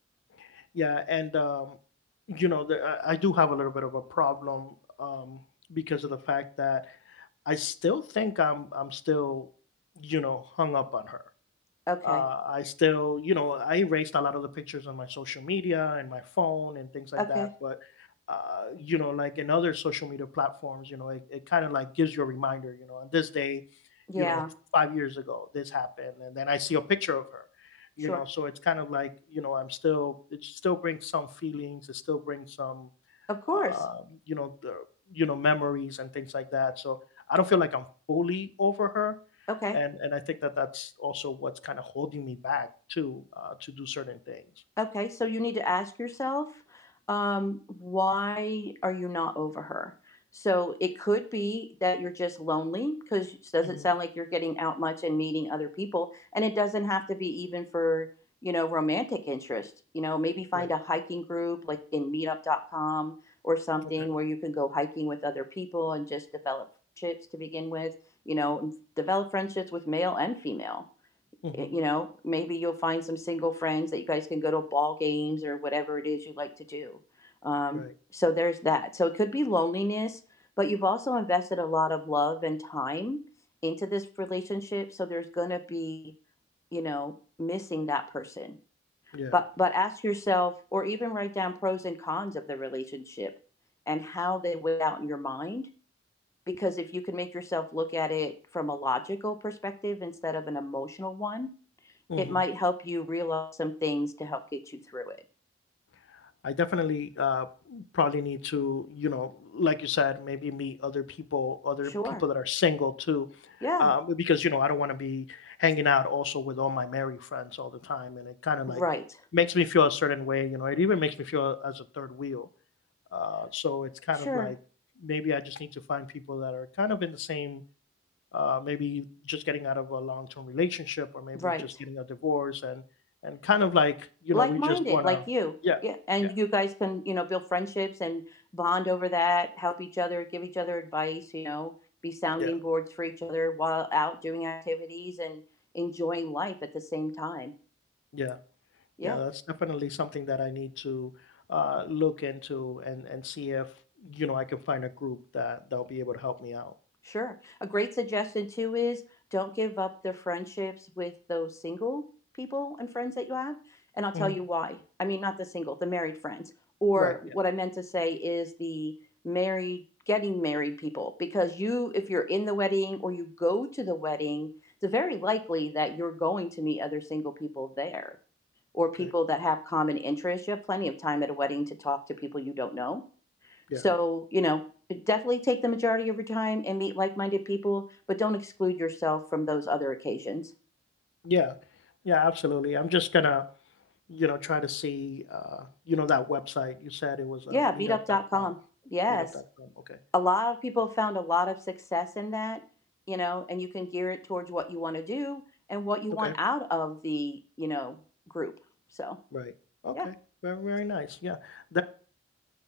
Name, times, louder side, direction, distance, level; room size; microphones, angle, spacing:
voice 1, 0.5-1.8 2.3-5.4 5.7-9.5 10.0-11.2 12.0-17.8 18.3-23.6 24.2-24.4 24.7-27.4 28.0-32.9 33.5-34.8 35.1-37.0 37.3-39.2 39.7-44.4 53.6-53.8 60.5-60.7 71.4-71.7 77.7-77.9 89.1-89.4 102.1-102.4 106.4-111.9 112.2-113.3 113.8-118.8 119.3-122.5 123.1-124.6 125.0-127.6 128.3-131.5 131.8-132.8 133.2-135.2 135.6-135.8 136.2-136.3 142.4-142.5 148.1-148.4 149.0-149.3 149.6-151.1 151.5-153.7 154.0-156.7 164.1-164.4 167.0-167.1 179.0-179.1 183.7-183.8 191.2-191.6 192.0-193.4 194.1-198.0 198.3-198.5 199.1-199.2 199.9-200.0 206.2-206.3 209.3-209.5 209.8-210.1 210.4-211.8, left 5 dB, 80° left, 0.4 m, -29 dB
voice 2, 11.9-12.2 17.2-17.5 24.1-24.5 28.1-28.2 33.3-33.8 39.5-39.8 44.8-46.5 46.7-46.8 47.1-49.9 50.3-58.1 58.4-63.1 63.4-66.7 67.0-67.9 68.3-68.7 69.0-70.8 71.5-77.0 77.4-77.8 78.1-80.2 80.6-83.2 83.6-86.1 86.7-87.1 87.4-88.6 89.3-93.3 93.9-95.7 96.5-101.5 102.2-105.2 111.9-112.2 113.6-113.9 118.7-119.0 124.3-124.5 131.3-131.6 134.3-135.5 135.8-138.2 138.5-141.7 142.0-145.4 145.7-147.5 149.0-149.2 157.0-159.0 159.3-162.0 162.4-163.5 164.0-166.5 166.8-168.9 169.2-169.8 170.1-174.5 174.8-178.2 178.7-183.0 183.8-184.6 184.9-187.8 188.1-190.5 197.5-198.6 198.9-199.3 200.1-202.6 203.1-205.4 205.7-208.0 208.3-208.5 209.0-209.2 209.9-210.1, left 2 dB, 15° left, 0.5 m, -30 dB
7.0 x 3.9 x 5.3 m
head